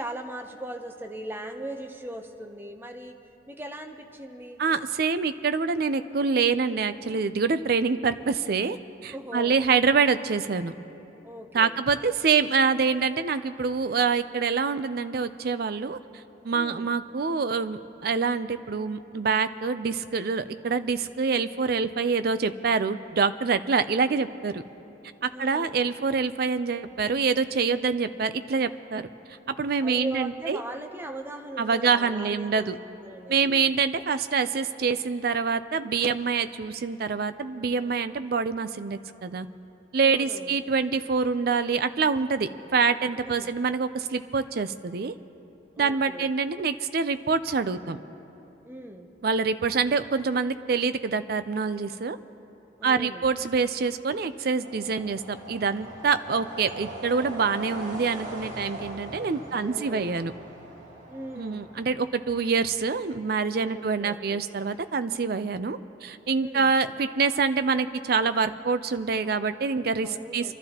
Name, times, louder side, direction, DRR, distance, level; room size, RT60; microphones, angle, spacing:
voice 1, 0.0-3.1 3.5-4.6 9.1-9.6 11.2-11.8 16.5-16.9 23.8-24.2 25.3-25.8 29.8-32.7 33.0-33.7 40.0-40.6 43.2-43.5 45.7-46.3 48.6-49.1 52.8-53.2 59.5-60.1 61.1-61.6 63.6-64.4 66.4-66.7 70.0-70.5, right 1 dB, 10° right, 4 dB, 0.6 m, -39 dB
voice 2, 4.6-8.8 9.0-10.7 11.5-16.0 16.4-24.6 25.2-29.1 29.5-30.6 31.6-32.8 33.3-39.5 39.9-45.1 45.8-48.0 49.2-52.2 52.8-60.3 61.4-70.5, right 5 dB, 50° right, 12 dB, 0.4 m, -26 dB
sound 1, 54.6-63.1, right 2 dB, 90° right, 2.7 m, -41 dB
29.5 x 12.0 x 2.9 m, 3.0 s
head